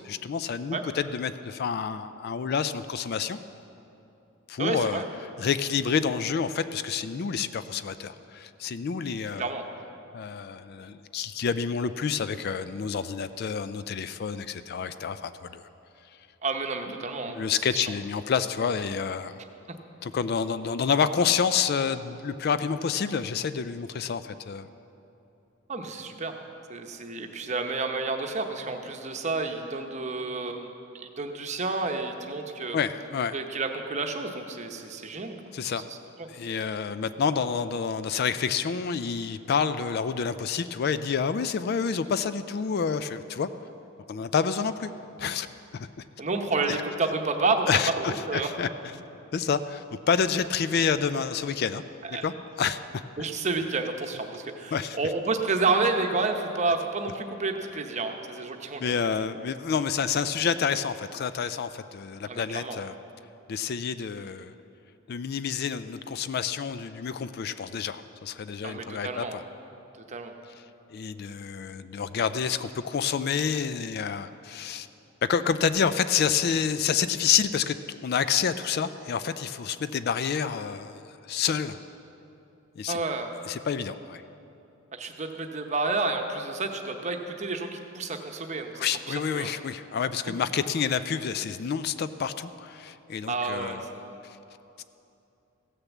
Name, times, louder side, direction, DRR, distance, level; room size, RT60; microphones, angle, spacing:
voice 1, 0.0-3.4 4.5-5.0 5.4-9.5 10.1-15.6 17.3-19.4 20.0-24.7 32.7-33.4 35.5-35.9 36.3-43.5 44.1-44.9 45.2-45.5 45.7-45.9 46.7-46.8 47.7-48.7 49.0-49.1 49.3-51.8 52.2-52.8 54.7-55.0 58.8-62.9 63.5-64.5 65.1-69.4 70.9-74.9 75.2-81.8 82.8-83.0 83.5-84.2 88.7-93.8 94.8-94.9, left 6 dB, 50° left, 12 dB, 0.3 m, -28 dB
voice 2, 4.6-5.0 9.4-9.6 16.4-17.8 25.7-26.4 26.7-32.8 33.3-35.3 35.9-36.3 45.2-45.3 46.2-47.7 48.0-48.5 52.0-52.2 53.2-58.8 62.3-62.8 68.6-69.4 70.1-70.3 82.9-83.3 84.9-89.5 93.3-94.3, right 3 dB, 35° right, 4 dB, 0.8 m, -30 dB
16.0 x 6.7 x 7.2 m, 2.8 s
head